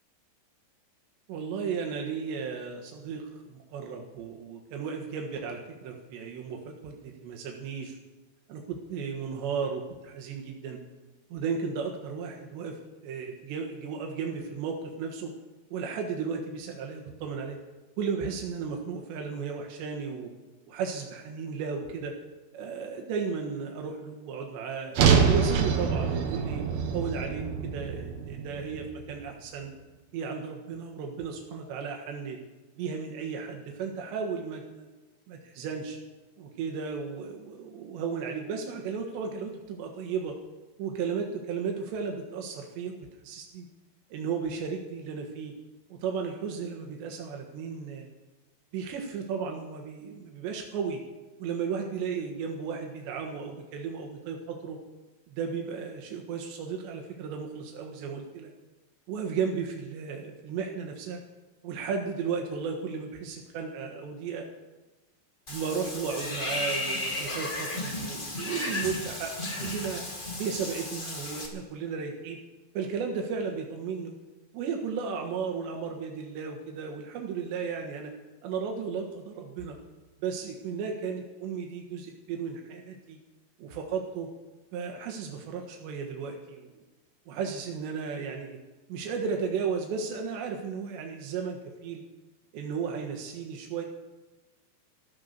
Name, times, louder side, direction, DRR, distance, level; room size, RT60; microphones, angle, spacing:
voice 1, 1.3-8.0 8.5-10.8 11.3-12.8 13.0-15.3 15.7-17.6 18.0-20.3 20.7-22.1 22.5-26.6 26.9-29.7 30.1-32.4 32.8-34.9 35.3-36.0 36.4-40.4 40.8-43.7 44.1-45.5 45.9-48.1 48.7-51.0 51.4-54.8 55.3-58.5 59.1-61.2 61.6-64.5 65.5-69.3 69.6-70.0 70.4-72.4 72.8-74.2 74.5-78.1 78.4-79.8 80.2-83.2 83.6-84.3 84.7-86.7 87.3-88.6 88.9-92.0 92.5-93.8, right 6 dB, 85° right, 2 dB, 3.8 m, -34 dB
sound 1, 25.0-29.2, right 6 dB, 65° right, 3.3 m, -25 dB
Water / Bathtub (filling or washing), 65.5-71.5, left 1 dB, 45° left, 0.6 m, -34 dB
15.0 x 13.5 x 6.8 m, 1.2 s
omnidirectional pair, 4.9 m